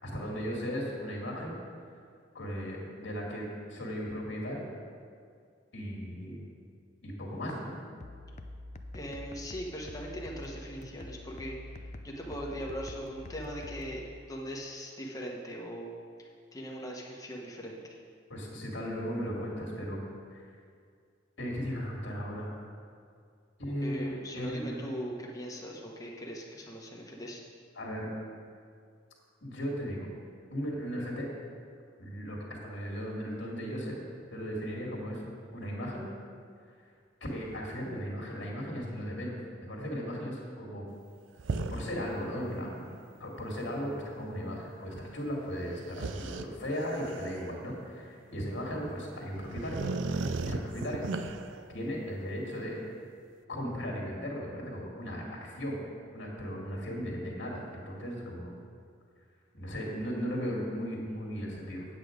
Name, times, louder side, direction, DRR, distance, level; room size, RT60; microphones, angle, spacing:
voice 1, 0.0-1.6 2.3-4.7 5.7-6.4 7.0-7.8 18.3-20.0 20.3-20.5 21.4-22.6 23.6-24.8 27.8-28.1 29.4-30.1 30.5-31.3 32.0-34.0 34.3-36.1 37.2-40.9 41.7-42.9 43.2-49.8 50.1-51.1 51.7-52.8 53.5-55.8 56.1-58.5 59.5-61.9, equal, 70° left, -2 dB, 2.1 m, -36 dB
sound 1, 8.0-14.0, left 1 dB, 40° left, 0.5 m, -45 dB
voice 2, 8.9-11.5 12.0-15.9 16.2-18.0 23.8-27.4, equal, 20° left, -1 dB, 1.2 m, -40 dB
sound 2, 41.4-41.9 42.5-42.6 45.0-45.1 45.9-47.8 48.9-49.0 49.3-51.7, right 3 dB, 85° right, 0.5 m, -35 dB
8.8 x 8.2 x 5.1 m, 2.2 s
head